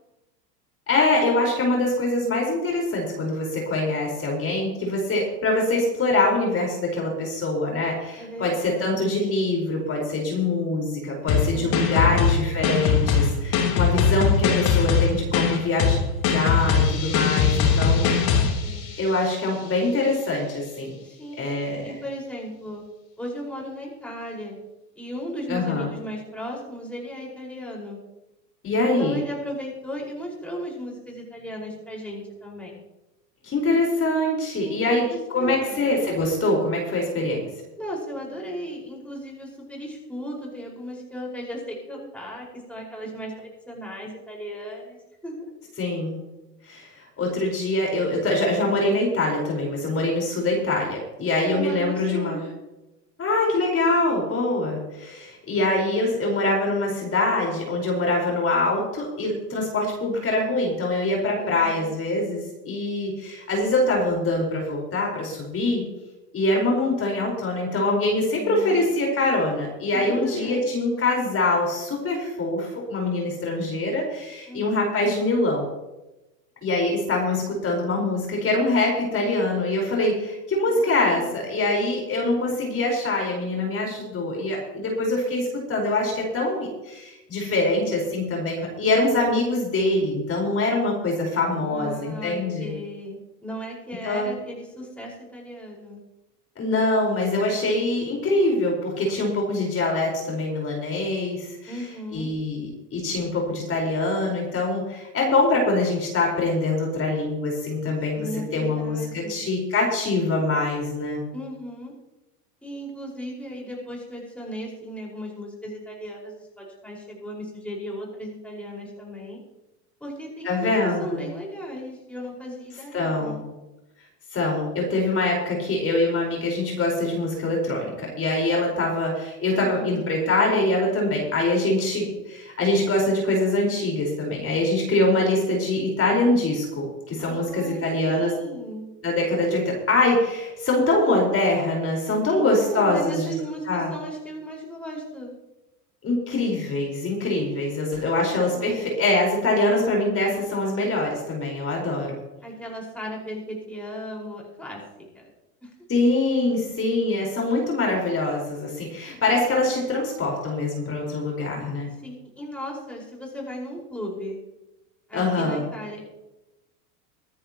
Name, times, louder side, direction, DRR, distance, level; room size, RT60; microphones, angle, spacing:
voice 1, 0.9-16.0 16.2-18.1 19.0-21.0 21.4-21.9 25.5-25.9 28.6-29.2 33.4-35.0 35.3-37.5 45.8-46.2 46.7-52.4 53.2-65.9 66.3-75.7 76.6-92.7 94.0-94.3 96.6-101.7 102.1-108.3 108.5-111.2 120.4-121.2 122.9-123.4 124.3-138.3 139.0-143.3 143.7-143.9 146.0-152.2 155.9-161.9 165.1-165.6, left 2 dB, 30° left, 0 dB, 4.8 m, -24 dB
voice 2, 8.2-9.2 11.5-12.2 17.8-18.9 21.0-21.6 21.8-22.8 23.2-24.6 25.0-28.0 28.8-32.8 34.6-35.9 37.8-45.0 45.2-45.5 51.3-52.4 61.4-61.9 68.4-68.8 69.9-70.7 74.5-74.9 80.7-81.3 91.6-96.0 101.7-102.3 108.1-109.4 111.3-111.9 112.6-119.4 120.0-120.7 121.0-123.4 129.5-130.0 137.2-138.9 142.3-145.4 148.1-148.8 152.4-154.8 155.1-155.3 155.6-155.7 162.0-164.4 165.1-166.0, equal, 5° left, -3 dB, 5.1 m, -36 dB
sound 1, 11.3-18.5, left 6 dB, 45° left, 3.4 m, -20 dB
sound 2, 16.4-21.7, left 8 dB, 65° left, 3.6 m, -40 dB
24.5 x 9.8 x 3.0 m, 0.99 s
hypercardioid pair, 100°, 48 cm